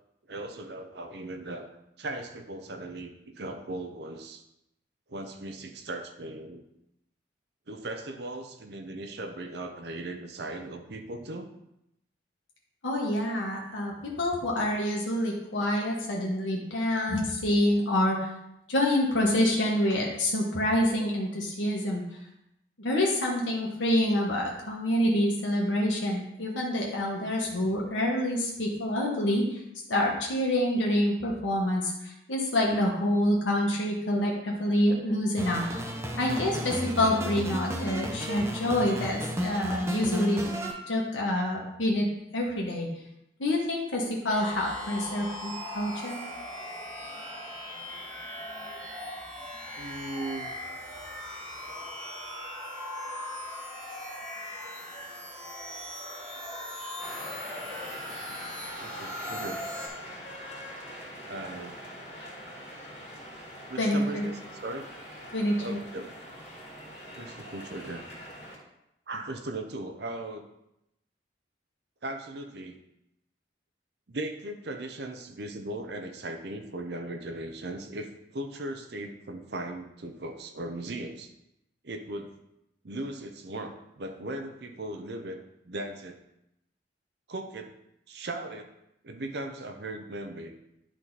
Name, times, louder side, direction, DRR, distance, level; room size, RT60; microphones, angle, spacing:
voice 1, 0.2-1.7 2.0-4.4 5.1-6.6 7.7-11.5 49.8-50.6 58.8-59.6 61.3-61.8 63.7-64.9 65.6-66.1 67.2-68.0 69.1-70.4 72.0-72.8 74.1-81.3 81.8-82.3 82.8-86.2 87.3-87.7 88.1-88.7 89.0-90.5, right 2 dB, 60° right, 5 dB, 0.7 m, -38 dB
voice 2, 12.8-18.3 18.7-22.0 22.8-29.6 29.9-35.6 36.2-40.4 40.9-42.1 42.3-42.9 43.4-46.2 63.8-64.3 65.3-65.8, left 1 dB, 90° left, -2 dB, 1.4 m, -27 dB
sound 1, 35.4-40.7, equal, 15° right, 0.7 m, -33 dB
sound 2, 44.3-59.9, left 1 dB, ahead, 2.0 m, -39 dB
sound 3, 57.0-68.6, equal, 30° left, 2.1 m, -43 dB
11.0 x 3.7 x 4.1 m, 0.85 s
head